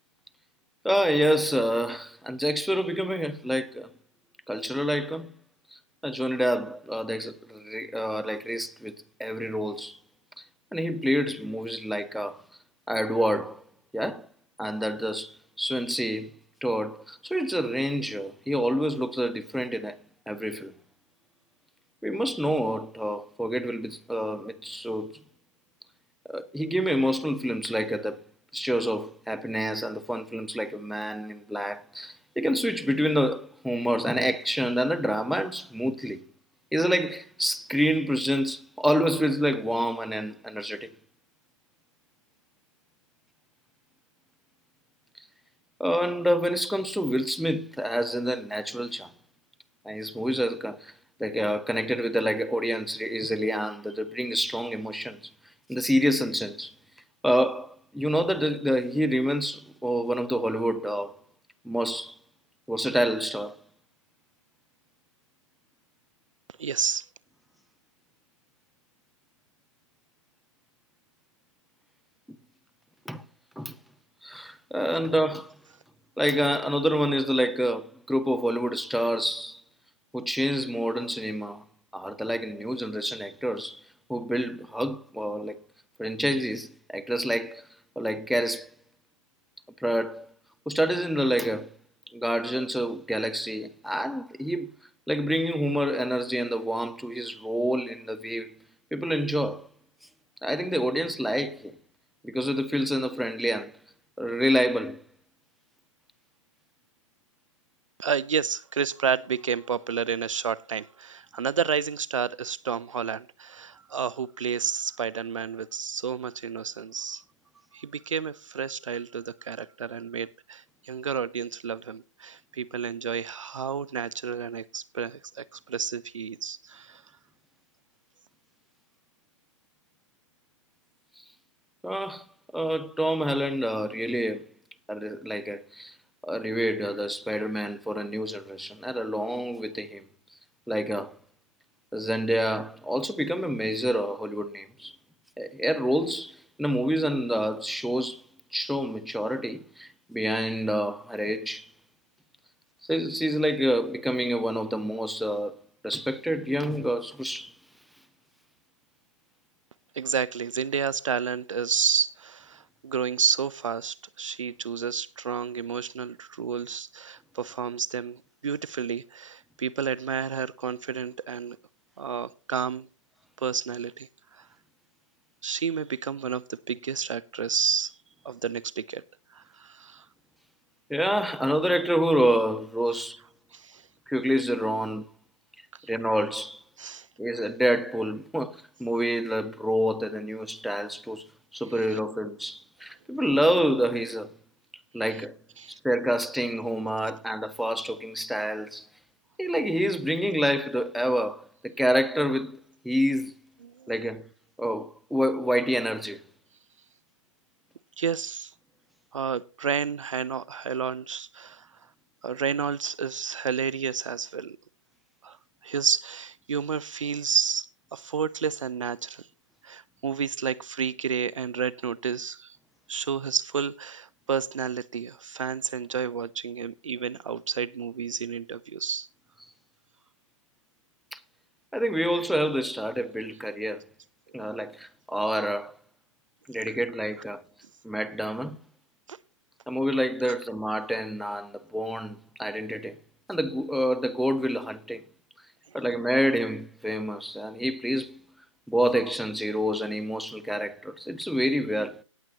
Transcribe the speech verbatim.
Ah, yes, uh, and Shakespeare becoming a, like a cultural icon. Uh, Johnny Depp, uh, there's a re- uh, like risk with every roles, and he played movies like uh, Edward, yeah, and that the Swansea Todd. So it's a range. Uh, he always looks uh, different in uh, every film. We must not uh, forget Will uh, Mitchell. Uh, he gave me emotional films like uh, the Pictures of Happiness and the fun films like A Man in Black. He can switch between the humors and action and the drama and smoothly. His like screen presence always feels like warm and en- energetic. And uh, when it comes to Will Smith, as in the natural charm, and his movies are co- like uh, connected with the like audience easily, and they bring strong emotions in the serious sense. Uh, you know that the, the, he remains uh, one of the Hollywood uh, most versatile star. Yes. And uh, like uh, another one is the like uh, group of Hollywood stars who changed modern cinema are the like new generation actors who build hug uh, like franchises. Actors like like Caris Pratt, who started in the like a Guardians of Galaxy, and he like bringing humor, energy, and the warmth to his role in the way people enjoy. I think the audience like him because of the feels and the friendly and reliable. Uh, yes, Chris Pratt became popular in a short time. Another rising star is Tom Holland, uh, who plays Spider Man with so much innocence. He became a fresh style to the character and made younger audience love him. People enjoy how natural and express, expressive he is. Uh, uh, Tom Holland uh, really uh, re- like uh, uh, revered uh, the Spider-Man for a new generation, and along with him, like uh, Zendaya also become a major uh, Hollywood names. Uh, Her roles in the movies and uh, shows show maturity behind uh, her age. So she's like uh, becoming uh, one of the most uh, respected young uh, superstars. Exactly. Zendaya's talent is growing so fast. She chooses strong emotional roles, performs them beautifully. People admire her confident and uh, calm personality. She may become one of the biggest actresses of the next decade. Yeah, another actor who uh, rose quickly is Ron Reynolds. Is a Deadpool movie, the growth and the new styles to superhero films. People love the his uh, like sarcastic humor and the fast talking styles. He, like he is bringing life to the ever the character with his like a oh, wh- whitey energy. Yes, uh, Ryan Hano- Reynolds, uh, Reynolds is hilarious as well. His humor feels effortless and natural. Movies like Free Grey and Red Notice show his full personality. Fans enjoy watching him even outside movies in interviews. I think we also have the start a build career uh, like our uh, dedicate like uh, Matt Damon. A movie like that, the Martin and the Bond Identity and the uh, the Godwill Hunting, but like made him famous, and he plays both action heroes and emotional characters. It's very well.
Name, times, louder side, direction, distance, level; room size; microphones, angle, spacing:
voice 1, 0.8-3.9 4.5-5.3 5.7-10.0 10.7-12.4 12.9-13.6 13.9-14.3 14.6-16.3 16.6-20.0 20.3-20.7 22.0-25.2 26.3-28.2 28.5-36.2 36.7-40.9 45.8-49.1 49.8-50.9 51.2-55.2 55.7-56.7 57.2-61.2 61.6-62.2 62.7-63.6 73.1-73.2 73.6-73.8 74.2-75.6 76.2-79.6 80.1-81.6 81.9-83.8 84.1-85.6 86.0-87.7 88.0-88.7 89.8-90.3 90.7-91.7 92.1-94.7 95.1-98.5 98.9-99.7 100.4-101.8 102.2-103.7 104.2-105.0 131.8-132.2 132.5-134.5 134.9-135.9 136.2-140.0 140.7-141.2 141.9-145.0 145.4-148.2 148.5-151.7 152.9-155.5 155.8-157.5 180.9-183.2 184.1-185.1 185.9-186.6 187.2-191.3 191.5-194.3 194.9-195.4 195.8-198.9 199.4-203.3 203.9-204.3 204.6-206.2 231.1-231.2 231.7-233.8 234.3-235.8 236.5-237.4 237.8-238.6 239.7-243.0 243.3-245.0 245.7-248.2 248.7-252.0, equal, ahead, 0.5 m, -27 dB
voice 2, 66.6-67.0 108.0-117.2 117.7-127.0 159.9-171.6 172.0-172.9 173.4-174.1 174.3-174.5 175.4-177.9 178.2-179.0 179.3-180.1 182.9-183.0 183.5-183.9 185.7-185.9 186.8-187.1 191.9-192.0 195.6-195.8 203.8-203.9 208.0-208.5 209.1-211.7 212.2-214.6 215.2-215.4 215.6-219.3 219.6-222.6 222.9-229.1 239.1-239.2, right 7 dB, 75° right, 0.6 m, -30 dB
18.0 x 7.6 x 2.9 m
hypercardioid pair, 135°, 16 cm